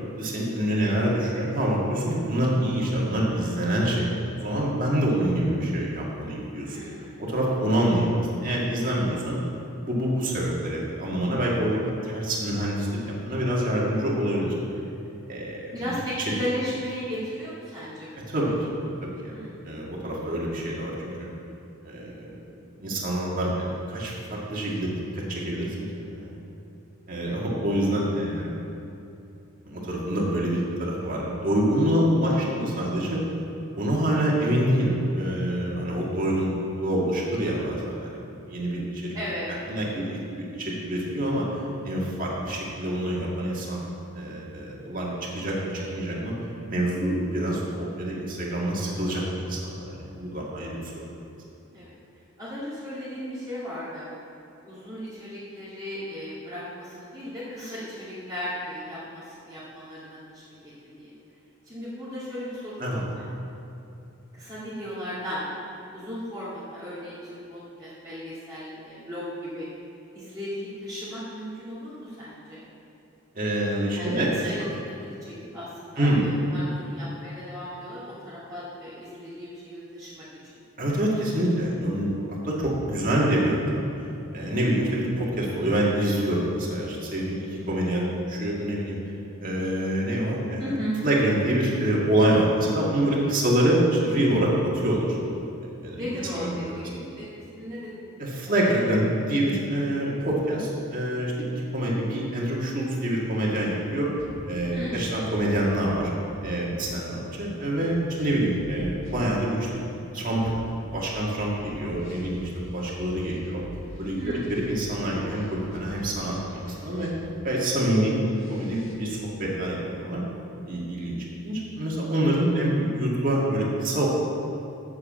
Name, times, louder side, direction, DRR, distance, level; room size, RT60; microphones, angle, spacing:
voice 1, 0.1-6.8 7.2-9.4 9.8-13.0 13.2-14.6 15.3-15.9 16.2-16.4 18.3-18.7 19.0-19.3 19.6-21.3 21.8-22.4 22.8-25.9 26.1-26.4 27.1-28.6 29.7-33.2 33.8-38.2 38.5-39.2 39.7-43.9 44.1-46.3 46.7-51.1 62.8-63.0 73.3-74.3 76.0-76.2 80.8-83.7 84.3-89.0 89.4-90.7 91.0-95.2 95.8-96.0 96.4-96.8 98.2-104.1 104.5-106.1 106.4-109.8 110.1-110.6 110.9-113.6 114.0-117.1 117.4-118.2 118.5-120.2 120.7-124.1, right 1 dB, 40° right, -4 dB, 1.9 m, -26 dB
voice 2, 6.6-7.2 15.7-18.1 18.5-18.6 19.3-19.7 27.3-27.4 39.1-39.5 51.7-51.9 52.4-54.1 54.6-60.7 61.0-61.1 61.6-63.3 64.3-65.4 65.9-69.7 70.1-72.6 73.9-74.2 74.4-80.3 90.6-91.0 95.9-97.3 97.5-98.1 98.4-98.5 104.7-104.9 114.1-114.5, equal, 20° right, -11 dB, 2.0 m, -36 dB
sound 1, 104.2-109.2 110.2-117.6 118.3-118.9, equal, 70° left, 1.5 m, -44 dB
8.0 x 6.9 x 7.5 m, 2.8 s
head